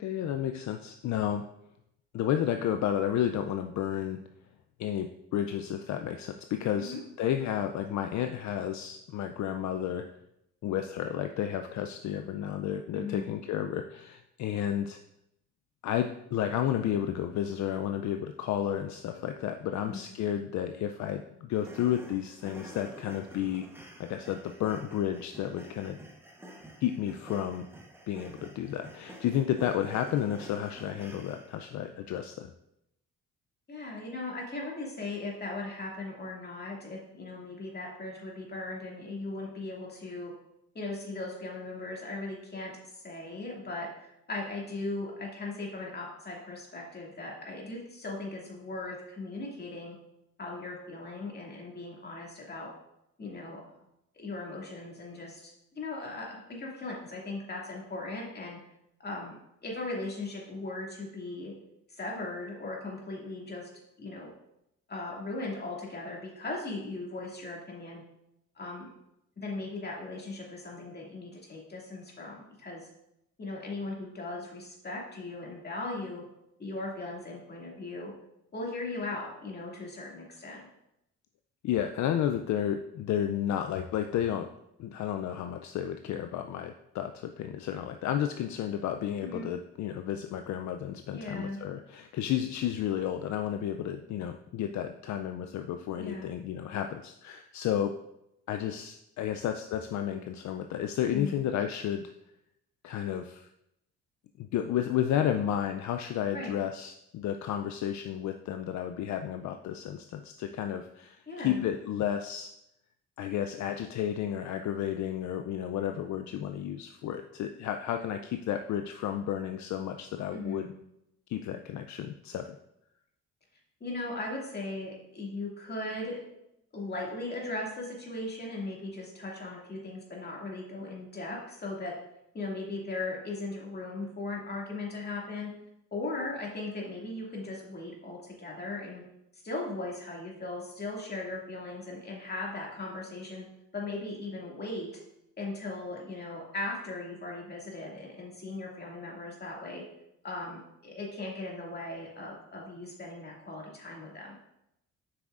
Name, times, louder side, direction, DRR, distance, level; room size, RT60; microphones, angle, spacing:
voice 1, 0.0-1.4 2.1-4.2 4.8-10.0 10.6-15.0 15.8-23.6 24.0-26.0 26.8-27.7 28.1-32.5 81.6-84.5 84.8-97.9 98.5-102.0 102.8-103.5 104.4-112.5 113.2-120.7 121.3-122.6, left 10 dB, 70° left, 6 dB, 0.5 m, -32 dB
voice 2, 12.9-13.3 19.8-20.0 33.7-40.3 40.7-42.7 43.0-50.0 50.4-52.7 53.2-53.6 54.2-58.6 59.0-59.4 59.6-61.5 61.9-63.7 64.0-64.3 64.9-68.0 68.6-68.9 69.4-72.9 73.4-76.2 76.6-78.1 78.5-80.7 89.2-89.5 91.1-91.6 96.0-96.3 101.1-101.4 106.3-106.6 111.3-111.6 120.3-120.7 123.8-126.2 126.7-131.9 132.3-135.5 135.9-139.0 139.3-143.5 143.7-145.0 145.4-149.8 150.2-154.4, left 2 dB, 35° left, -2 dB, 2.2 m, -38 dB
sound 1, 21.5-31.7, right 1 dB, 10° right, 1.0 m, -49 dB
7.6 x 5.9 x 2.5 m, 0.81 s
cardioid pair, 90°, 30 cm